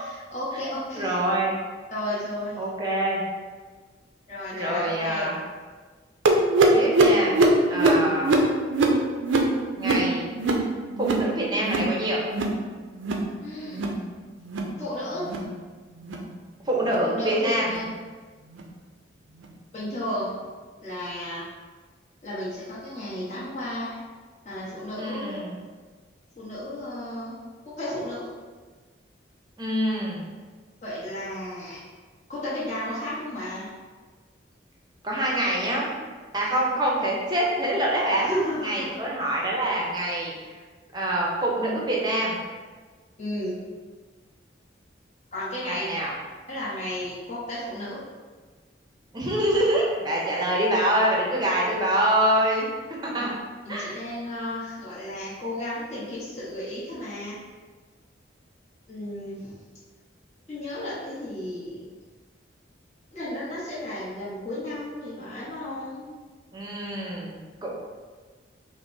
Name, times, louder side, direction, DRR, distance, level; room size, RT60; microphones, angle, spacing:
voice 1, 0.0-1.2 1.9-2.6 4.3-5.3 7.9-8.2 13.4-13.9 14.8-15.4 16.9-17.9 19.7-20.3 20.8-21.5 22.2-24.0 24.4-25.4 26.4-27.4 27.8-28.3 30.8-31.8 32.3-33.7 38.2-38.9 39.2-39.3 43.2-43.6 45.3-45.9 46.5-48.0 53.6-57.4 58.9-59.6 60.5-61.9 63.1-66.1, left 1 dB, 40° left, -10 dB, 1.0 m, -33 dB
voice 2, 0.9-1.6 2.6-3.2 4.5-5.3 6.7-7.3 7.7-8.3 9.8-10.3 11.0-12.2 16.7-17.7 25.0-25.5 29.6-30.2 35.0-36.0 36.3-38.2 38.6-40.6 40.9-42.4 45.6-46.1 49.1-52.7 53.0-53.3 53.7-54.0 66.5-67.7, right 1 dB, 20° right, -4 dB, 0.6 m, -25 dB
sound 1, 6.3-11.3 11.6-11.9 12.2-12.6 12.9-13.3 13.7-14.0 14.4-14.7 15.2-15.5 16.0-16.3 16.8-17.0 17.7-17.8 18.5-18.6 19.4-19.5, right 2 dB, 90° right, 0.4 m, -22 dB
5.0 x 2.0 x 2.6 m, 1.4 s
head